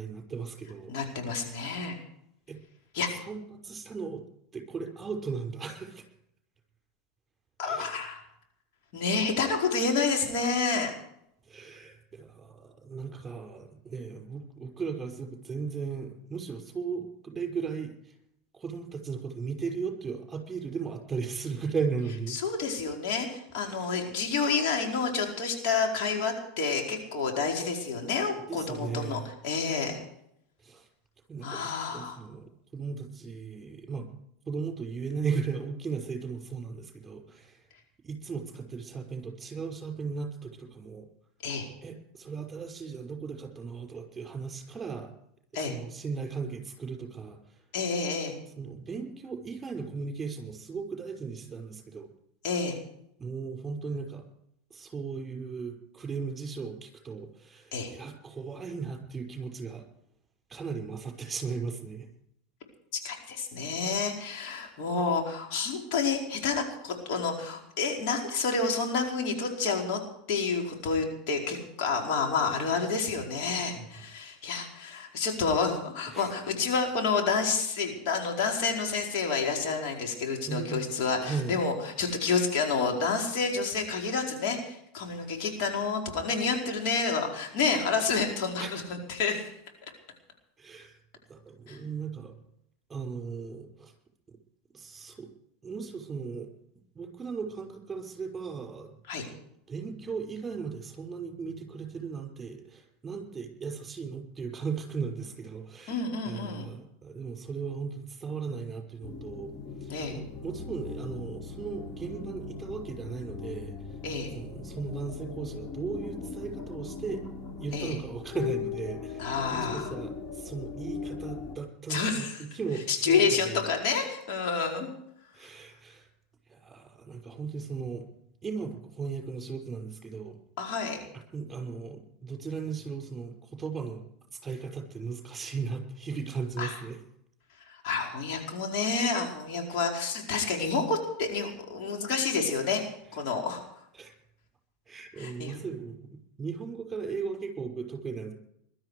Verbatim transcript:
なってますけど、なってますね。え、いや、反発したのってこれアウトなんだ。ねえ、下手なこと言えないですね。いやーなんかね、僕僕らからすると全然、むしろそれぐらい子供たちのこと見てるよっていうアピールでもあったりするぐらいなのに。そうですよね。あの、授業以外のちょっとした会話って結構大事ですよね。子です供との。ね。ええ。特になんか、そのあ子供たち、まあ子供と言えないぐらい大きな生徒もそうなんですけど、いつも使ってるシャーペンと違うシャーペンになった時とかも、あ、ええ、え、それ新しいじゃん、どこで買ったのとかっていう話から、そのえ信頼関係作るとか、え、ええ、その勉強以外のコミュニケーションもすごく大事にしてたんですけど、ええ、もう本当になんか、そういうクレーム事象を聞くと、いや、ええ。怖いなっていう気持ちがかなり勝ってしまいますね。近いですね。もう、本当に下手なことの、え、なんでそれをそんな風に取っちゃうのっていうことを言って結構、あまあまあ、あるあるですよね。いや、ちょっと、まあ、うちはこの男子、あの、男性の先生はいらっしゃらないんですけど、うちの教室は。はい。でも、ちょっと気をつけ、あの、男性、女性限らずね、髪の毛切ったのとかね、似合ってるね、がね、ハラスメントになるなんて。あなんか、あのーそ、むしろその、僕らの感覚からすれば、はい。勉強以外までそんなに見てくれてるなんて、なんて優しいのっていう感覚なんですけど、うんうんいやうん。ーでもそれは本当に伝わらないなっていうのと、まあ、えもちろんね、あの、その現場にいたわけではないので、え、その、えその男性講師がどういう伝え方をして言っえ、たのかわええ。からないので、もしかしたらああ。その言い方だったのかなって気もシチュエーションとしますね。かね。うん。いやーなんか本当にその、今僕翻訳の仕事なんですけど、あ、はい。あの、どちらにしろその言葉の使い方って難しいなって日々感じますね。あ、翻訳もね、あ翻訳は、確かに日本語ってに難しいですよね。この、うんまにさに日本語から英語は結構僕得意なん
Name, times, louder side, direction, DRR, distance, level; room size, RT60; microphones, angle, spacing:
voice 1, 0.0-0.9 2.5-2.6 3.2-4.2 4.5-6.0 7.6-8.0 11.5-18.1 18.5-22.4 23.7-23.9 28.3-29.3 30.6-30.9 31.3-32.4 32.7-34.1 34.5-37.7 38.0-41.1 41.8-45.1 45.5-47.6 48.6-52.1 53.2-54.3 54.7-59.8 60.5-62.1 73.8-73.9 76.1-76.3 77.0-77.1 80.5-80.9 81.2-81.6 85.0-85.3 88.6-88.7 90.6-91.0 91.3-92.3 92.9-93.9 94.3-94.4 94.7-95.3 95.6-96.5 97.0-99.0 99.7-109.5 109.8-114.0 114.3-117.2 117.6-123.7 125.3-126.1 126.5-128.0 128.4-130.4 131.1-134.0 134.4-137.0 143.9-144.1 144.9-148.3, right 5 dB, 20° right, 2 dB, 5.8 m, -37 dB
voice 2, 0.9-2.0 2.9-3.1 7.6-8.2 8.9-10.9 22.3-30.0 31.4-32.2 41.4-41.7 45.5-45.8 47.7-48.4 52.4-52.8 57.7-57.9 63.0-70.0 70.3-89.5 91.7-91.8 99.1-99.3 105.9-106.7 109.9-110.2 114.0-114.3 117.7-118.0 119.2-119.9 121.9-122.4 122.9-124.9 130.6-131.0 136.6-136.8 137.7-142.8 143.1-143.6 145.2-145.5, left 4 dB, 55° left, 1 dB, 4.7 m, -29 dB
sound 1, 109.0-121.6, left 5 dB, 35° left, 3.0 m, -39 dB
21.5 x 13.0 x 5.0 m, 0.74 s
figure-of-eight pair, 85°, 0 cm